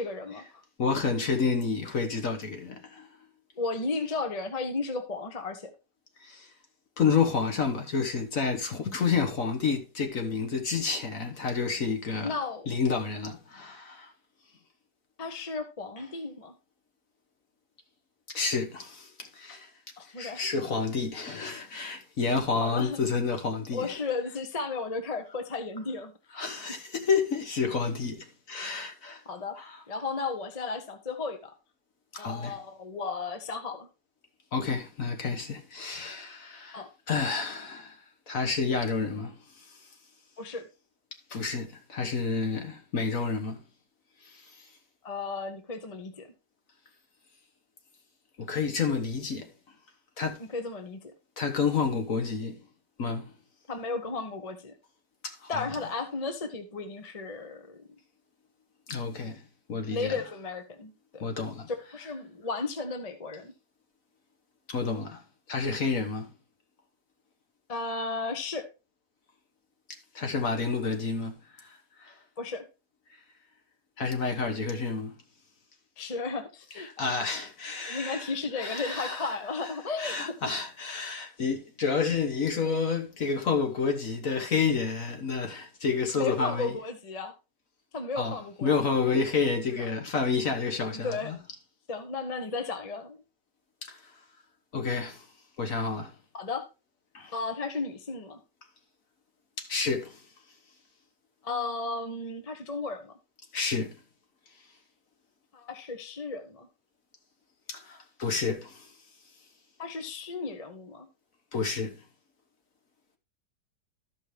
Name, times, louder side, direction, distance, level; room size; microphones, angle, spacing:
voice 1, 0.0-0.6 3.6-5.7 12.2-12.8 15.2-16.5 20.0-20.4 22.6-23.0 23.7-26.1 29.2-29.6 29.9-31.5 32.2-33.9 36.7-36.9 40.4-40.6 45.0-46.3 50.4-51.1 53.7-54.7 55.5-57.9 59.9-61.2 61.7-63.5 67.7-68.7 72.4-72.6 76.0-77.1 77.9-80.3 86.2-87.3 87.9-88.7 89.7-89.9 90.9-91.3 91.9-93.2 96.3-96.6 97.3-98.4 101.4-103.1 105.5-106.7 109.8-111.1, left 3 dB, 25° left, 1.0 m, -34 dB
voice 2, 0.8-3.1 6.2-6.5 7.0-12.3 12.7-14.1 18.3-19.7 20.2-23.9 26.3-29.2 29.5-29.8 32.1-32.6 34.5-39.8 41.3-43.6 44.2-44.6 48.4-49.5 50.2-50.4 51.4-52.6 53.0-53.3 55.2-55.7 58.9-59.4 59.7-60.1 61.2-61.7 64.7-65.2 65.5-66.3 70.1-72.1 74.0-75.2 76.8-79.7 80.0-86.7 88.2-91.4 93.8-94.0 94.7-95.3 95.6-96.1 97.1-97.3 99.6-100.2 103.5-104.0 107.7-108.9 111.5-112.0, left 5 dB, 50° left, 1.5 m, -30 dB
13.0 x 5.5 x 3.4 m
omnidirectional pair, 1.9 m